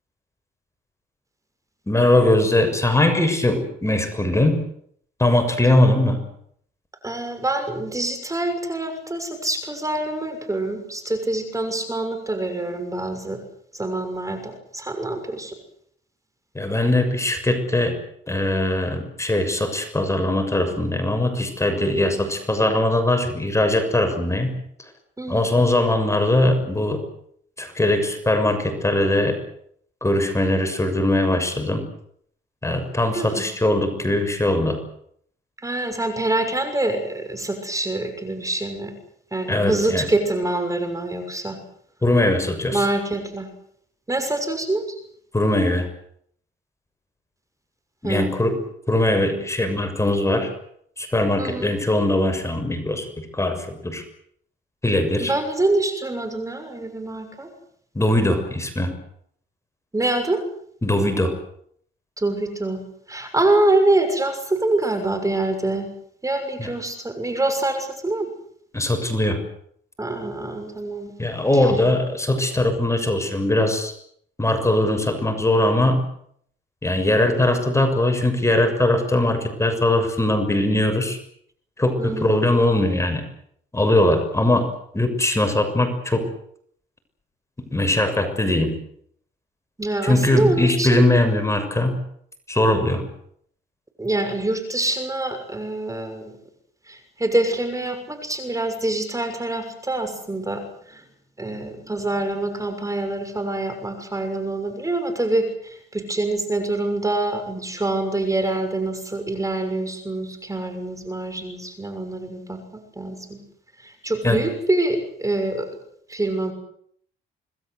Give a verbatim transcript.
Merhaba Gözde. Sen hangi işle meşguldün? Tam hatırlayamadım da. Eee, Ben dijital tarafta satış pazarlama yapıyorum. Stratejik danışmanlık da veriyorum bazı zamanlarda. Sen ne yapıyorsun? Ya ben de bir şirkette eee, şey satış pazarlama tarafındayım ama dijital değil. Ya satış pazarlamada daha çok ihracat tarafındayım. Hı Ama hı. son zamanlarda bu Türkiye'deki süpermarketlerle de görüşmeleri sürdürmeye başladım. Yani tam Hmm. satışçı olduk gibi bir şey oldu. Ha, sen perakende satışı gibi bir şey mi? Yani Evet, hızlı yani tüketim malları mı yoksa kuru meyve satıyoruz. marketle? Ne satıyorsunuz? Kuru meyve. Ha. Yani kuru, kuru meyve şey markamız var. Hı hı. Süpermarketlerin çoğunda var şu an. Migros'tur, Carrefour'dur, Ben File'dir. neden hiç duymadım ya öyle bir marka? Dovido ismi. Ne adı? Dovido. Dovito. Aa evet rastladım galiba bir yerde. Ya Migros'ta. Migros'larda satılıyor mu? Satılıyor. Aa, tamam. Ya orada satış tarafında çalışıyorum. Biraz markalı ürün satmak zor ama yani yerel tarafta daha kolay. Çünkü yerel tarafta marketler tarafından biliniyoruz. Çok bir problem olmuyor yani. Alıyorlar. Ama yurt dışına satmak çok meşakkatli değil. Ya aslında Çünkü onun hiç için bilinmeyen bir marka zor oluyor. yani yurt dışına e, hedefleme yapmak için biraz dijital tarafta aslında e, pazarlama kampanyaları falan yapmak faydalı olabiliyor ama tabii bütçeniz ne durumda? Hani şu anda yerelde nasıl ilerliyorsunuz? Kârınız, marjınız falan onlara bir bakmak lazım. Çok Ya büyük bir e, firma.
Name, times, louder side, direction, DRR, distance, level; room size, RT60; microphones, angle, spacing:
voice 1, 1.9-4.6 5.2-6.2 16.5-18.0 18.3-24.5 25.3-27.0 27.6-29.4 30.0-31.8 32.6-34.8 39.5-40.0 42.0-42.9 45.3-45.9 48.0-48.6 48.9-50.5 51.0-54.0 54.8-55.3 57.9-58.9 60.8-61.3 66.6-66.7 68.7-69.4 71.2-73.9 74.4-76.0 76.8-81.2 81.8-83.2 83.7-84.7 84.9-86.3 87.6-88.7 90.0-91.9 92.5-93.0 114.2-114.4, left 1 dB, 15° left, 7 dB, 6.7 m, -20 dB
voice 2, 7.0-13.4 13.7-15.6 25.2-25.4 33.1-33.5 35.6-38.9 39.3-41.6 42.7-43.5 44.1-44.8 48.0-48.3 51.4-51.7 55.2-57.5 59.9-60.4 62.2-62.8 63.1-65.9 66.2-68.3 70.0-71.1 82.0-82.4 89.8-91.1 94.0-96.3 96.9-101.0 101.4-112.6 113.0-113.4 113.8-115.7 116.1-116.5, right 2 dB, 15° right, 7 dB, 6.4 m, -25 dB
27.5 x 20.5 x 8.2 m, 0.67 s
cardioid pair, 90°, 20 cm